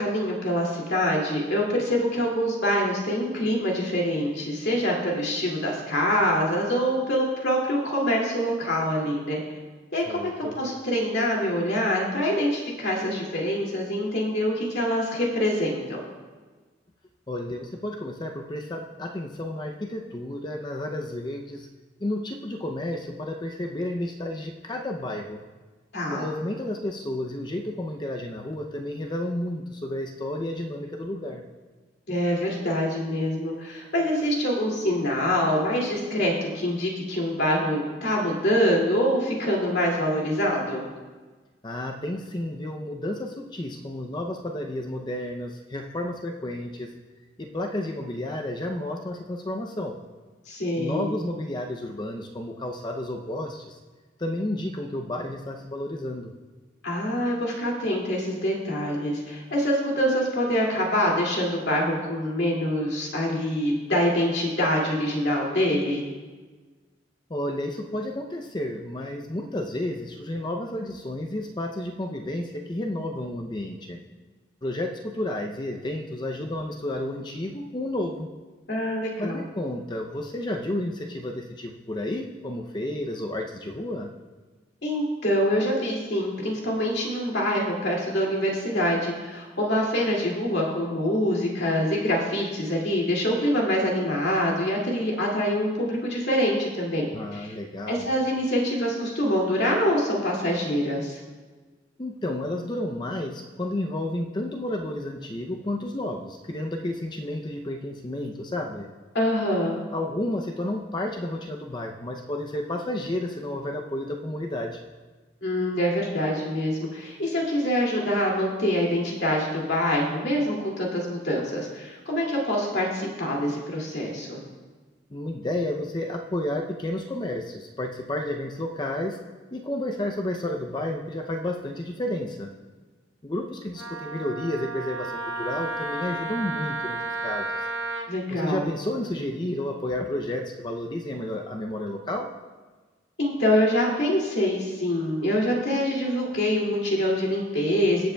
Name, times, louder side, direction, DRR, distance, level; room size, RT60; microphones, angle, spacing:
voice 1, 0.0-9.4 9.9-16.0 25.9-26.3 32.1-40.8 50.5-51.1 56.8-66.0 78.7-79.4 84.8-97.5 97.9-101.2 109.1-109.8 115.4-124.4 138.1-138.7 143.2-148.1, equal, 65° left, -2 dB, 2.4 m, -25 dB
voice 2, 10.1-10.6 17.3-21.7 22.0-25.4 26.1-31.4 41.6-46.9 47.4-50.0 50.8-53.8 54.2-56.3 67.3-74.0 74.6-78.3 79.2-84.1 97.1-98.1 102.0-108.9 109.9-114.8 125.1-129.2 129.5-132.5 133.2-137.7 138.3-142.3, left 1 dB, 25° left, 2 dB, 0.5 m, -31 dB
Wind instrument woodwind instrument, 133.8-138.1, right 2 dB, 80° right, 0.8 m, -32 dB
22.5 x 7.8 x 2.3 m, 1.3 s
head